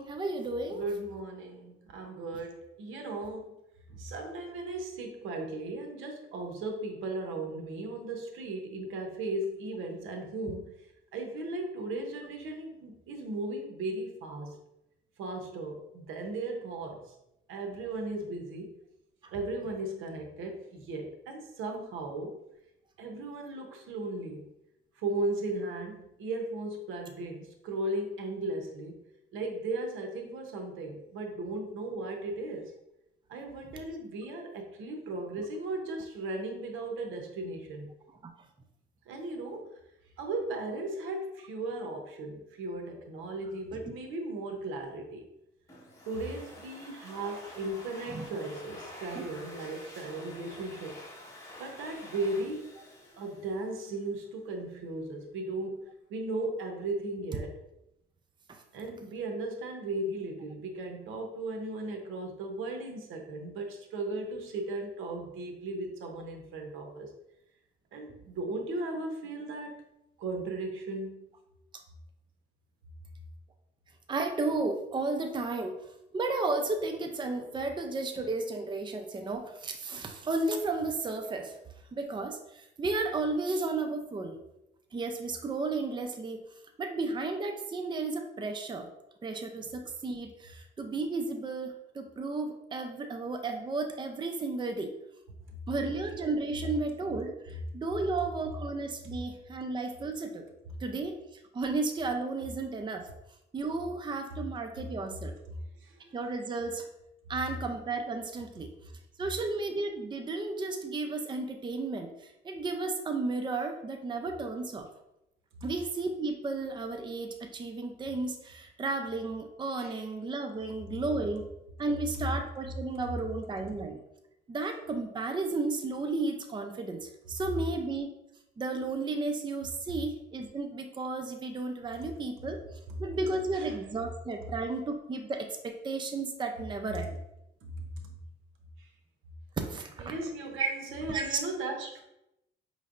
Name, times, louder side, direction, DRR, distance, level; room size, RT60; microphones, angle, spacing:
voice 1, 0.0-0.9 19.2-19.3 48.1-48.3 49.1-49.3 58.5-58.6 74.1-75.8 76.1-81.6 81.9-84.4 84.9-86.4 86.8-88.9 89.2-94.9 95.7-100.5 100.8-101.2 101.5-103.1 103.5-105.3 106.1-106.9 107.3-108.7 109.2-112.1 112.4-114.9 115.6-121.5 121.8-124.0 124.5-128.1 128.6-132.6 133.0-137.2 139.7-140.1 140.6-140.7 141.1-141.4, right 3 dB, 25° right, 5 dB, 0.5 m, -33 dB
voice 2, 0.7-3.5 3.9-10.7 11.1-14.5 15.2-17.1 17.5-18.7 19.3-22.3 23.0-24.4 25.0-29.0 29.3-32.7 33.3-37.9 39.1-39.7 40.2-45.2 46.1-51.0 51.6-52.7 53.2-55.8 56.1-57.5 58.7-67.1 67.9-69.8 70.2-71.3 105.8-106.2 119.8-120.0 120.9-121.0 133.5-133.7 137.6-138.1 138.8-138.9 140.0-142.0, right 2 dB, 85° right, 3 dB, 0.8 m, -36 dB
Domestic sounds home sounds, 45.7-54.1, left 1 dB, 15° left, 1.4 m, -48 dB
5.1 x 3.2 x 2.5 m, 0.85 s
cardioid pair, 90°, 20 cm